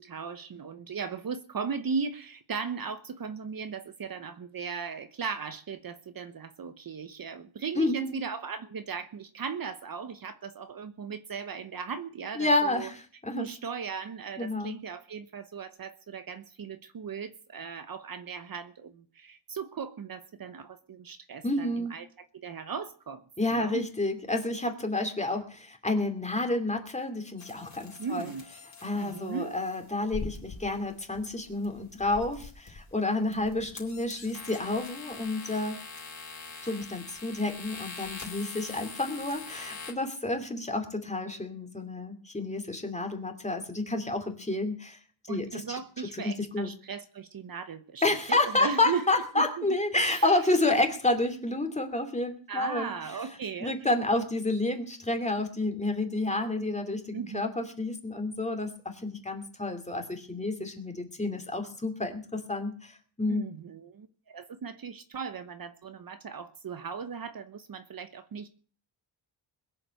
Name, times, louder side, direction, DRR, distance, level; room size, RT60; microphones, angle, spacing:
voice 1, 0.0-12.9 13.4-23.2 23.5-23.9 28.0-28.5 28.9-29.6 45.3-48.0 48.3-49.1 49.4-49.7 49.9-50.5 52.5-53.7 57.1-57.5 63.3-68.5, right 6 dB, 50° right, 10 dB, 1.0 m, -37 dB
voice 2, 7.8-8.2 12.4-13.5 14.4-14.7 21.4-21.9 23.4-28.3 28.8-35.8 36.6-45.0 45.3-45.8 46.2-46.7 48.0-52.9 53.6-63.4, left 2 dB, 15° left, 5 dB, 2.6 m, -30 dB
sound 1, 27.4-39.9, left 3 dB, 35° left, 3.8 m, -43 dB
21.5 x 7.7 x 7.6 m, 0.44 s
wide cardioid pair, 170°, 46 cm